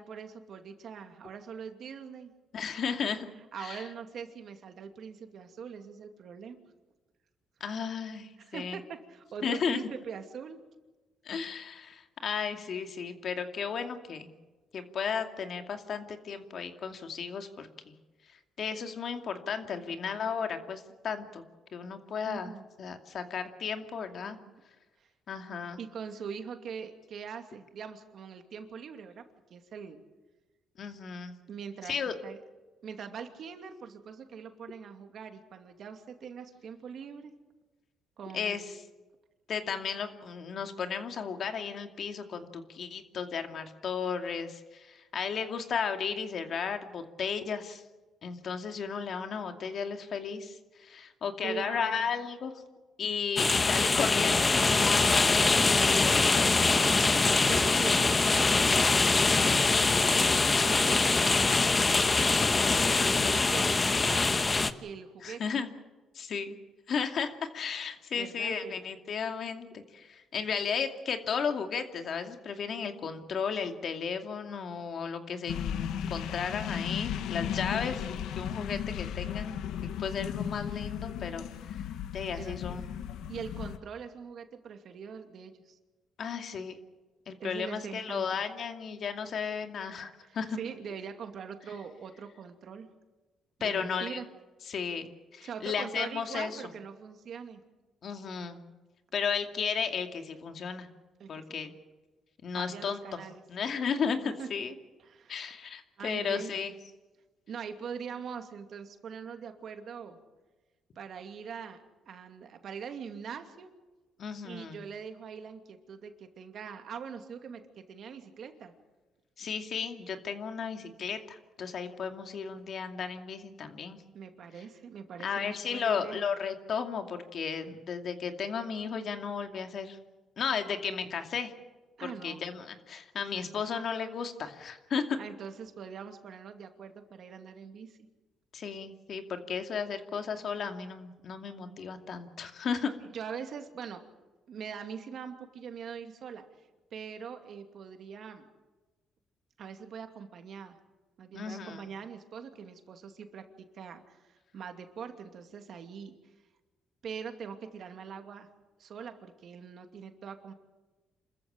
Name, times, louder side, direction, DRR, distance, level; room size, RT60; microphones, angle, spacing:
voice 1, 0.0-2.3 3.5-6.6 8.4-10.6 22.2-22.6 24.3-24.5 25.0-25.1 25.8-30.0 31.5-32.0 32.2-32.4 32.8-37.3 38.2-38.7 51.4-52.1 56.6-59.5 59.8-61.5 62.3-62.6 63.1-64.4 64.8-65.4 68.1-68.7 82.3-82.9 83.3-85.8 87.4-88.4 90.3-92.9 93.6-94.3 95.4-97.6 101.2-101.8 102.5-103.4 104.2-104.5 105.0-105.5 106.0-106.5 107.5-110.2 111.0-113.7 114.4-118.7 124.1-126.2 132.0-132.4 135.2-138.0 143.0-144.0 144.5-146.4 146.9-148.4 149.6-150.8 151.2-156.1 157.0-158.5 158.8-160.5, right 6 dB, 65° right, 6 dB, 2.5 m, -43 dB
voice 2, 2.5-3.3 3.6-3.8 7.6-8.8 9.4-9.8 11.2-14.3 14.7-18.0 18.6-21.4 21.7-22.5 22.8-24.4 25.3-25.8 30.8-31.3 31.8-32.2 38.3-38.6 39.5-47.8 48.2-52.6 53.0-56.8 63.0-63.5 65.2-65.7 66.1-66.6 66.9-78.1 78.4-81.8 82.1-82.8 86.2-86.8 87.3-90.6 93.6-94.2 94.7-96.6 98.0-98.6 99.1-100.9 101.3-101.7 102.4-103.2 103.5-104.7 105.3-106.7 114.2-114.8 119.4-124.0 125.2-130.0 130.4-131.5 132.0-135.2 138.5-142.9 151.3-151.8, left 6 dB, 60° left, 6 dB, 2.4 m, -34 dB
sound 1, 53.4-64.7, left 3 dB, 30° left, 1.2 m, -24 dB
sound 2, 75.5-83.8, left 9 dB, 85° left, 1.3 m, -35 dB
27.0 x 14.5 x 8.8 m, 1.2 s
cardioid pair, 90°, 0 cm